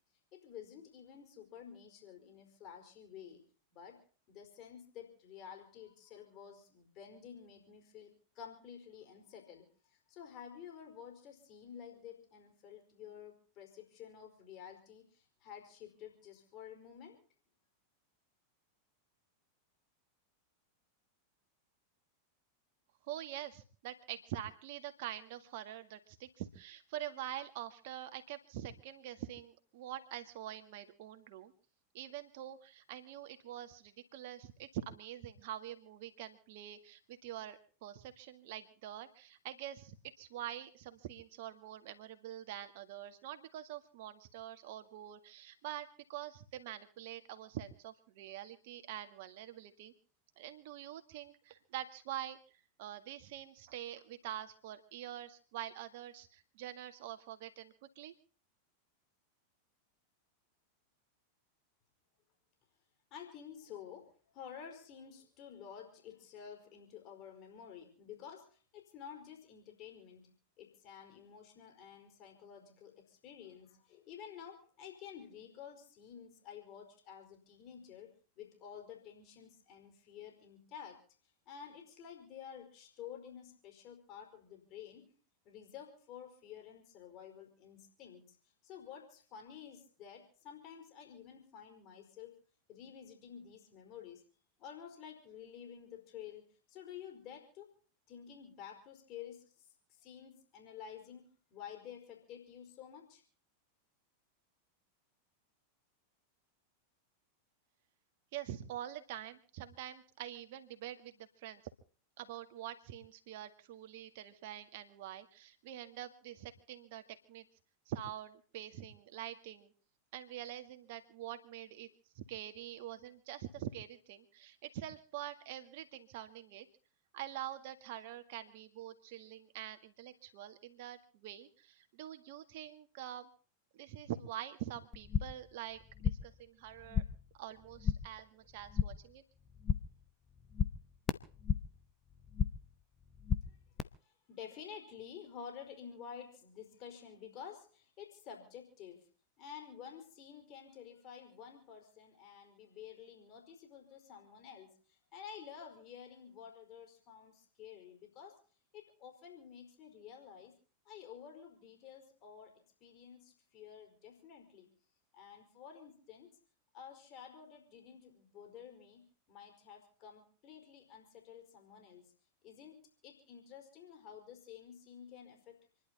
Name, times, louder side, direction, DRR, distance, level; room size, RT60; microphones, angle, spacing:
voice 1, 0.3-3.4 3.7-4.0 4.3-9.7 10.1-17.2 63.1-81.0 81.5-85.1 85.4-88.4 88.6-92.4 92.7-94.2 94.6-97.7 98.1-99.5 100.0-103.2 143.4-143.6 144.3-149.0 149.4-158.4 158.7-160.5 160.8-162.5 162.8-164.7 165.1-166.3 166.7-172.1 172.4-175.6, left 8 dB, 40° left, 3 dB, 4.8 m, -51 dB
voice 2, 23.0-31.5 31.9-49.9 50.4-58.1 108.3-111.6 112.2-117.5 117.9-119.7 120.1-121.9 122.2-126.7 127.1-133.3 133.7-137.0 137.3-139.2, right 12 dB, 50° right, 8 dB, 1.9 m, -45 dB
sound 1, 134.9-135.5 135.8-136.4 136.7-137.3 137.6-138.2 138.5-139.1 139.4-140.0 140.3-141.8 142.1-142.7 143.0-143.8, left 7 dB, 25° left, 0.9 m, -35 dB
28.0 x 11.5 x 4.2 m, 0.40 s
figure-of-eight pair, 90°, 0 cm